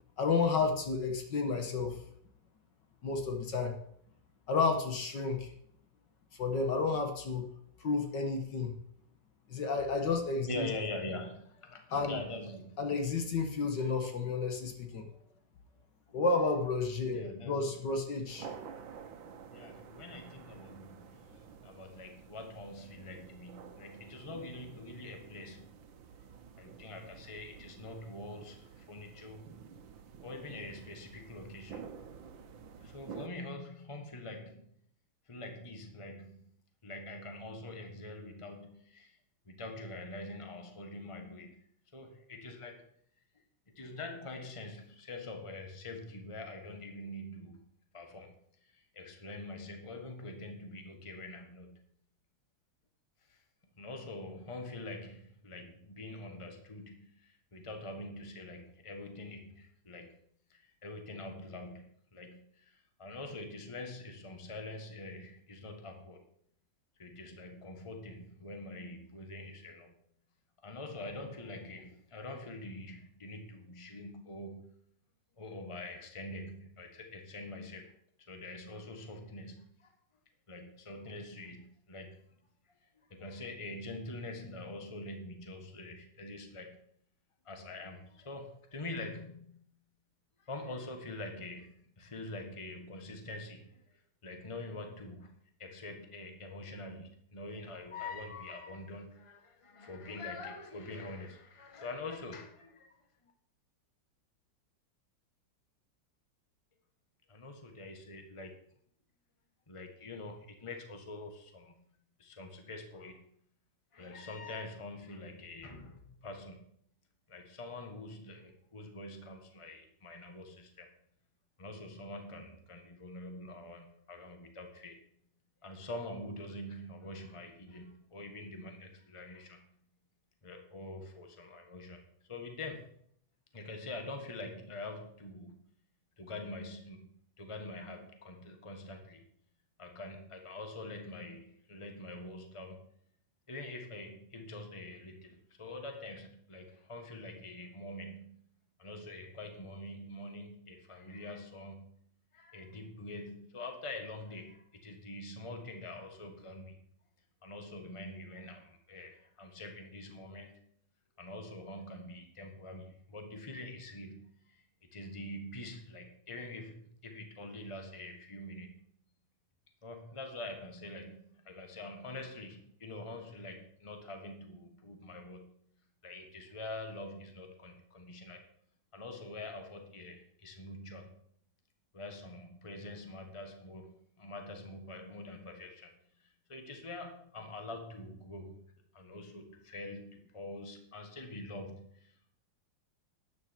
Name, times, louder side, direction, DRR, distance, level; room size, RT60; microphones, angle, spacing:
voice 1, 0.2-2.0 3.0-3.7 4.5-5.5 6.4-7.5 7.8-8.7 9.5-10.7 11.9-12.2 12.8-15.1 16.1-18.5, left 4 dB, 65° left, 4 dB, 2.2 m, -31 dB
voice 2, 10.5-12.9 13.8-13.9 17.1-17.8 19.5-25.7 26.6-29.5 30.2-31.9 32.8-34.7 35.3-36.5 36.8-39.2 39.4-41.7 41.9-42.9 43.7-47.7 47.9-51.8 53.3-53.4 53.8-60.2 60.5-66.3 67.0-69.9 70.6-74.7 75.4-77.9 78.2-80.0 80.5-82.3 82.7-82.8 83.1-86.8 87.4-89.7 90.4-103.0 103.2-103.3 107.3-108.5 109.7-111.9 112.2-113.2 113.9-116.7 117.3-120.9 121.6-125.0 125.6-129.7 130.4-132.9 133.5-135.7 136.2-139.3 139.8-142.9 143.5-148.4 148.8-152.0 152.3-156.8 157.4-160.7 161.2-168.9 169.8-175.5 176.0-178.5 178.9-181.1 181.9-188.7 188.9-192.3, left 2 dB, 20° left, 4 dB, 1.4 m, -45 dB
sound 1, 18.3-33.3, right 6 dB, 80° right, 1.8 m, -50 dB
12.5 x 10.0 x 4.6 m, 0.66 s
omnidirectional pair, 2.1 m